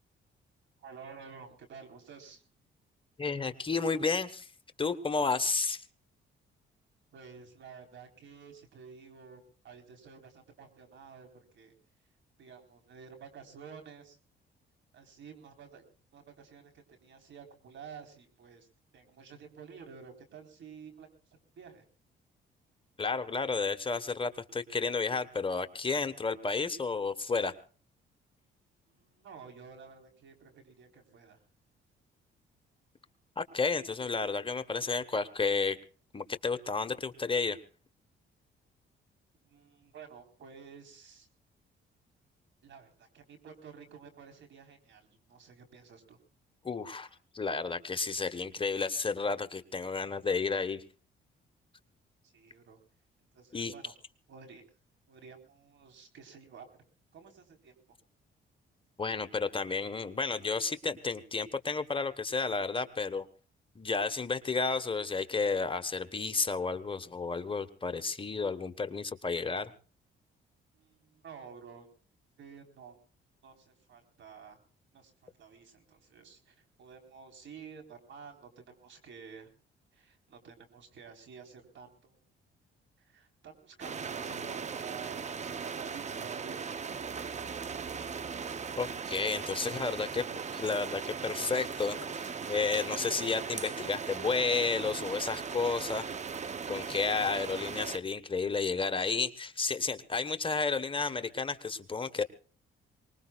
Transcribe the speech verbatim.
Hola, hola, amigo. ¿Qué tal? ¿Cómo estás? Eh, aquí muy bien. ¿Tú cómo vas? Pues la verdad que si te digo, ahorita estoy bastante emocionado porque, digamos, me dieron vacaciones, así, unas, vaca- unas vacaciones que tenía así acumuladas y pues tengo mucho tiempo libre, pero ¿qué tal si planeamos hacer un viaje? Claro, claro. De hecho, hace rato estoy queriendo viajar, pero ¿aquí dentro del país o fuera? No, yo la verdad que preferiría que fuera. Ok, entonces la verdad que me parece bien. ¿Cuál- que, como que te gusta? ¿A dónde te gustaría ir? Mm, Bueno, pues la verdad que a mí Puerto Rico me parecería genial. No sé qué piensas tú. Uf, la verdad que sí sería increíble. Hace rato que tengo ganas de ir ahí. Sí, bro. Entonces, Y bueno, podría, podríamos, qué sé yo, a ver, ¿cómo estás de tiempo? bueno, pero también, bueno, yo sí te- te- tiempo tengo para lo que sea, la verdad, pero ya has investigado sobre si hay que hacer visa o algo, o algo parecido, algún permiso para llegar. Mm, No, bro, eh, no, no hace falta, no hace falta visa, entonces podemos ir normal, no tenemos que, no tenemos que así hacer tanto, tantos caminos como para conseguir la visa o eso. Ok, entonces la verdad que, la verdad que perfecto. Eh, no sé si ya te investigaste vuelos o esas cosas, con qué aerolínea sería increíble llegar ahí. Sí, sí, hay muchas aerolíneas americanas que supongo que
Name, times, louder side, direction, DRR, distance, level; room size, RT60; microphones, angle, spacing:
voice 1, 0.8-2.4 7.1-11.7 12.4-14.2 14.9-15.8 16.1-18.7 18.9-21.1 21.6-21.9 28.9-31.4 39.5-41.3 42.6-46.2 52.2-52.8 53.3-53.9 54.3-54.6 55.1-56.8 57.1-57.8 70.8-71.9 72.4-73.0 73.4-74.6 74.9-79.5 79.9-82.2 83.0-86.6, right 6 dB, 70° right, 6 dB, 4.1 m, -51 dB
voice 2, 3.2-4.5 4.8-5.8 23.0-27.5 33.4-35.8 36.1-37.6 46.6-47.1 47.3-50.8 53.5-53.7 59.0-63.2 63.7-69.7 88.8-90.3 90.5-96.1 96.7-102.2, left 4 dB, 25° left, 9 dB, 1.2 m, -32 dB
sound 1, 83.8-98.0, right 6 dB, 35° right, 0.8 m, -38 dB
24.0 x 20.5 x 2.4 m, 0.40 s
cardioid pair, 90°, 20 cm